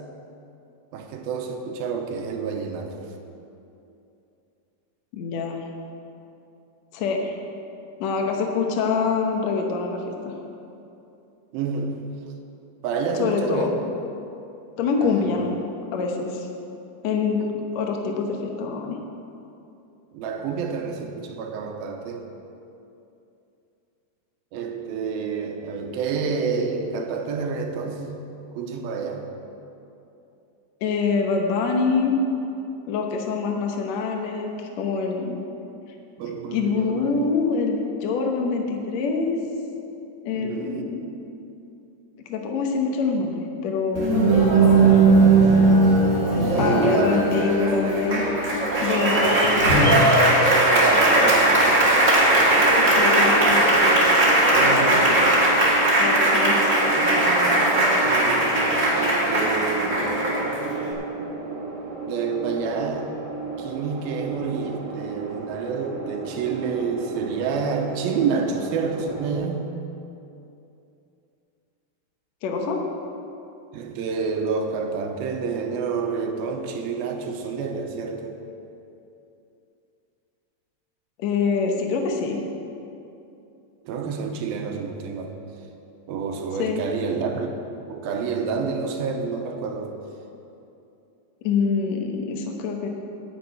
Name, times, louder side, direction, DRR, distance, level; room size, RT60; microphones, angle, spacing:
voice 1, 0.9-3.1 11.5-12.1 12.8-13.7 15.0-15.3 20.1-22.3 24.5-28.2 28.6-29.3 36.2-37.1 40.3-41.1 46.3-47.2 49.1-49.8 50.6-52.6 58.0-60.2 62.0-63.2 63.6-69.7 73.7-78.4 83.9-85.4 86.1-87.5 87.9-89.9, right 5 dB, 85° right, 4 dB, 2.6 m, -29 dB
voice 2, 5.1-5.7 6.9-7.3 8.0-10.4 13.2-13.7 14.8-15.5 15.9-16.5 17.0-19.0 30.8-32.1 32.9-35.4 36.5-39.4 40.3-41.0 42.3-44.3 44.6-45.1 46.6-48.2 48.8-49.6 52.8-53.6 54.4-55.0 56.0-56.8 72.4-72.8 81.2-82.4 86.6-86.8 91.4-92.9, left 5 dB, 70° left, 1 dB, 1.7 m, -25 dB
Applause, 43.9-60.9, right 2 dB, 40° right, 1.1 m, -18 dB
sound 1, 50.9-69.3, right 4 dB, 65° right, 1.7 m, -34 dB
9.2 x 6.9 x 8.8 m, 2.7 s
omnidirectional pair, 4.3 m